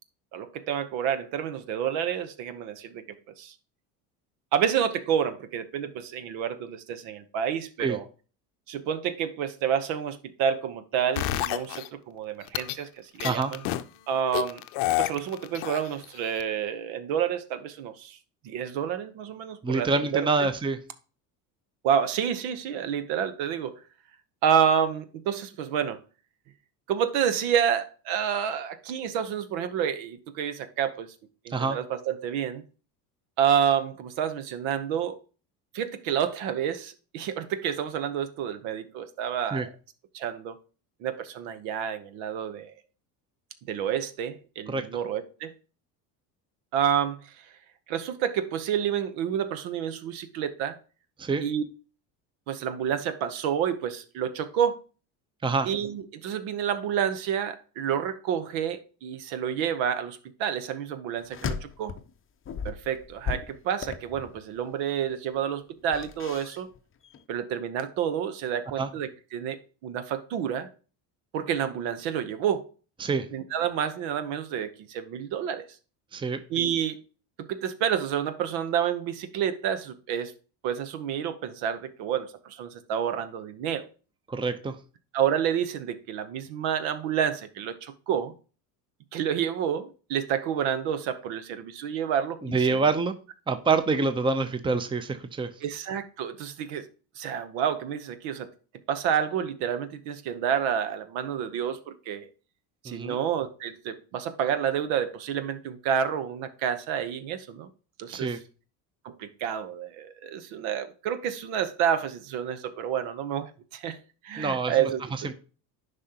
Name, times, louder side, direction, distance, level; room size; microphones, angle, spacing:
voice 1, 0.3-3.0 3.4-3.5 4.5-8.0 8.7-13.6 14.1-14.6 15.0-18.2 18.4-20.5 21.8-23.8 24.4-26.0 26.9-31.1 31.4-32.6 33.4-35.2 35.7-39.7 40.1-40.6 41.0-42.7 43.7-45.5 46.7-47.2 47.9-50.8 51.4-51.6 52.5-54.8 55.7-61.9 62.6-66.7 67.3-70.7 71.3-72.7 73.3-75.6 76.5-77.0 77.4-80.3 80.6-83.9 85.1-88.3 89.1-92.7 95.6-96.9 97.2-98.5 98.9-102.3 102.8-107.7 108.0-108.3 109.0-114.0 114.2-115.3, right 8 dB, 65° right, 1.0 m, -29 dB
sound 1, 11.2-11.9 12.5-12.7 13.2-13.8 14.3-16.0 16.4-16.5, left 16 dB, 70° left, 0.7 m, -28 dB
voice 2, 19.6-20.8 31.5-31.8 39.5-39.7 44.7-44.9 51.2-51.4 55.4-55.7 68.8-68.9 73.0-73.3 76.1-76.4 84.3-84.8 92.4-93.2 93.5-95.5 102.8-103.2 108.1-108.4 114.4-114.9 115.2-115.3, right 4 dB, 10° right, 0.7 m, -26 dB
sound 2, 61.2-62.1 62.5-64.6 65.8-66.8 67.0-67.2, left 6 dB, 25° left, 0.6 m, -36 dB
9.7 x 5.2 x 2.9 m
hypercardioid pair, 80°, 50 cm